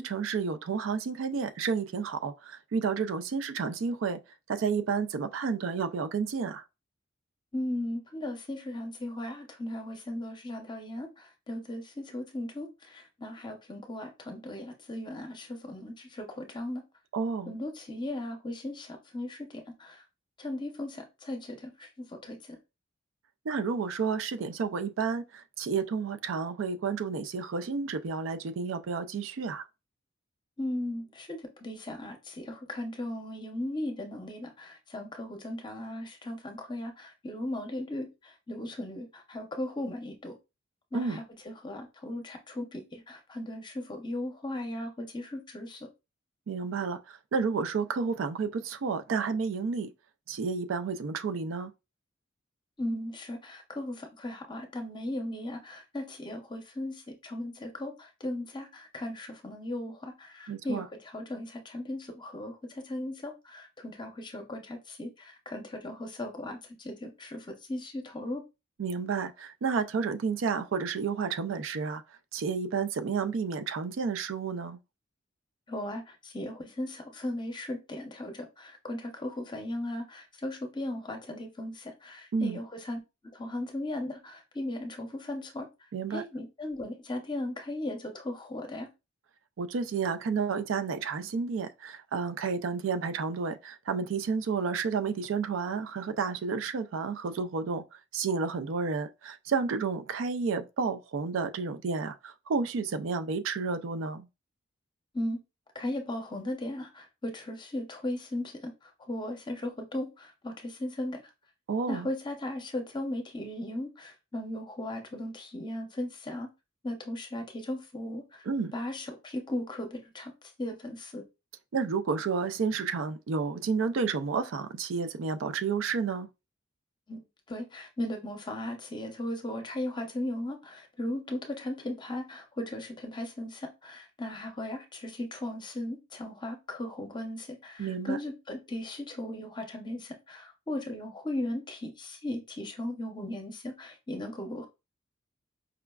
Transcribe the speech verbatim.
城市有同行新开店，生意挺好。遇到这种新市场机会，大家一般怎么判断要不要跟进啊？嗯，碰到新市场机会啊，通常会先做市场调研，了解需求竞争，那还有评估啊，团队啊、资源啊是否能支持扩张的。很哦，多企业啊会先小范围试点，降低风险，再决定是否推进。那如果说试点效果一般，企业通常会关注哪些核心指标来决定要不要继续啊？嗯，试点不理想啊，企业会看重盈利的能力的，像客户增长啊、市场反馈啊，比如毛利率、留存率，还有客户满意度。那还嗯，会结合啊投入产出比，判断是否优化呀或及时止损。明白了。那如果说客户反馈不错，但还没盈利，企业一般会怎么处理呢？嗯，是客户反馈好啊，但没盈利啊，那企业会分析成本结构、定价，看是否能优化，没错儿，那也会调整一下产品组合或加强营销，通常会设观察期，看调整后效果啊，才决定是否继续投入。明白。那调整定价或者是优化成本时啊，企业一般怎么样避免常见的失误呢？有啊，企业会先小范围试点调整，观察客户反应啊，销售变化，降低风险。那也嗯，会参考同行经验的，避免重复犯错儿。哎，明白。你见过哪家店开业就特火的呀？我最近啊看到一家奶茶新店，嗯，开业当天排长队，他们提前做了社交媒体宣传，还和大学的社团合作活动，吸引了很多人。像这种开业爆红的这种店啊，后续怎么样维持热度呢？嗯，开业爆红的店啊，会持续推新品或限时活动，保持新鲜感。那还哦，会加大社交媒体运营，让用户啊主动体验分享。那同时啊，提升服务，嗯，把首批顾客变成长期的粉丝。那如果说新市场有竞争对手模仿，企业怎么样保持优势呢？嗯，对，面对模仿啊，企业就会做差异化经营了，比如独特产品牌或者是品牌形象，那还会啊持续创新，强化客户关系，明白。根据本地需求优化产品线，或者用会员体系提升用户粘性，也能够过。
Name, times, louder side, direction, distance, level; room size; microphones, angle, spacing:
voice 1, 0.0-4.2 4.5-6.6 17.1-17.5 23.5-29.6 40.9-41.2 46.5-49.9 50.3-51.7 60.5-60.9 68.8-72.0 72.3-74.8 82.3-82.6 85.9-86.2 89.6-97.8 98.1-104.3 111.7-112.1 118.5-118.7 121.7-126.3 137.8-138.2, right 5 dB, 80° right, 0.4 m, -31 dB
voice 2, 7.5-16.8 17.5-19.5 19.8-20.0 20.4-22.4 30.6-40.3 40.9-45.9 52.8-68.4 75.7-83.0 83.3-85.7 86.1-88.9 105.1-105.4 105.7-108.7 109.1-111.2 111.9-116.5 116.8-118.4 118.7-120.3 120.6-121.2 127.1-144.7, left 1 dB, 25° left, 0.7 m, -37 dB
4.8 x 2.2 x 2.3 m
head